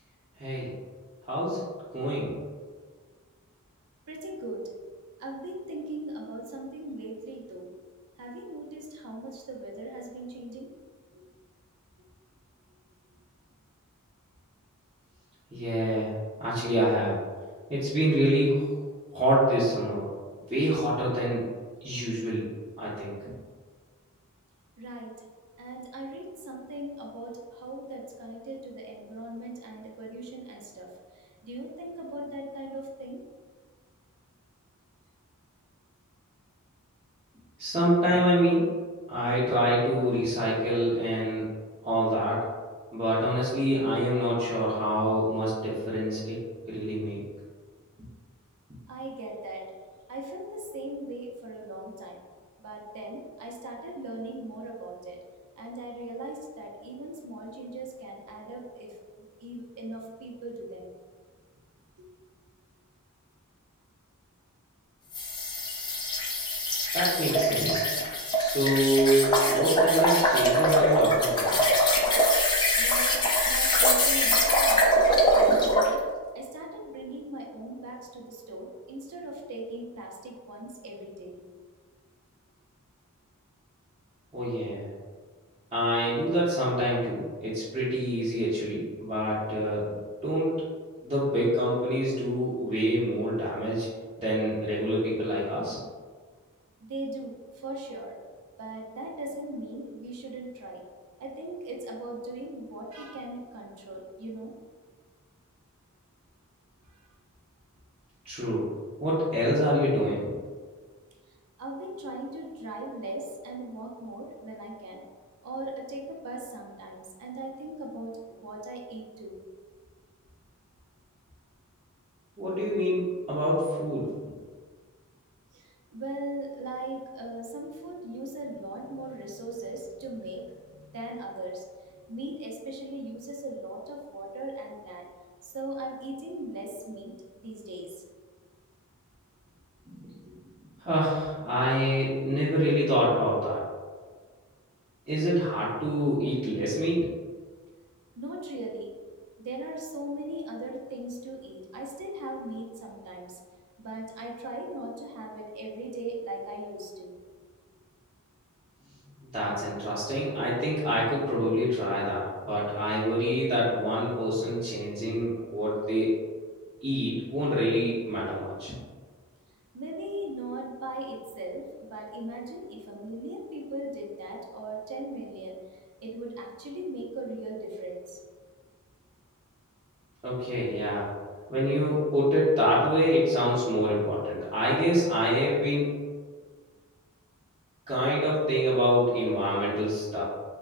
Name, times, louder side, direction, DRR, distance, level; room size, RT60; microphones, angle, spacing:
voice 1, 0.4-0.7 1.3-1.6 1.9-2.3 15.5-16.1 16.4-17.1 17.7-18.7 19.1-20.0 20.5-21.4 21.8-22.4 22.8-23.1 37.6-38.7 39.1-41.4 41.8-42.4 42.9-46.4 46.7-47.2 66.9-67.9 68.4-71.5 84.3-84.9 85.7-90.0 90.2-90.5 91.0-93.9 94.2-95.8 108.2-108.7 109.0-110.3 122.4-124.1 139.9-140.1 140.6-143.6 145.1-147.1 159.1-166.1 166.8-168.8 180.2-181.1 181.5-186.0 187.9-190.2, equal, 25° right, -11 dB, 0.6 m, -26 dB
voice 2, 4.1-4.7 5.2-7.7 8.2-10.7 11.1-11.2 24.8-25.1 25.6-30.9 31.2-33.2 48.9-49.7 50.1-52.2 52.6-55.2 55.6-58.9 59.4-60.9 62.0-62.1 72.8-76.0 76.3-81.4 96.8-98.1 98.6-100.8 101.2-104.5 111.6-115.0 115.4-119.4 125.5-131.6 131.9-135.1 135.5-137.1 137.4-137.9 140.2-140.3 148.2-148.9 149.4-153.3 153.8-157.1 169.7-175.6 176.0-178.2, right 1 dB, 90° right, 0 dB, 0.5 m, -39 dB
sound 1, 65.1-75.9, equal, 20° left, 0.3 m, -23 dB
3.4 x 2.1 x 2.3 m, 1.5 s
head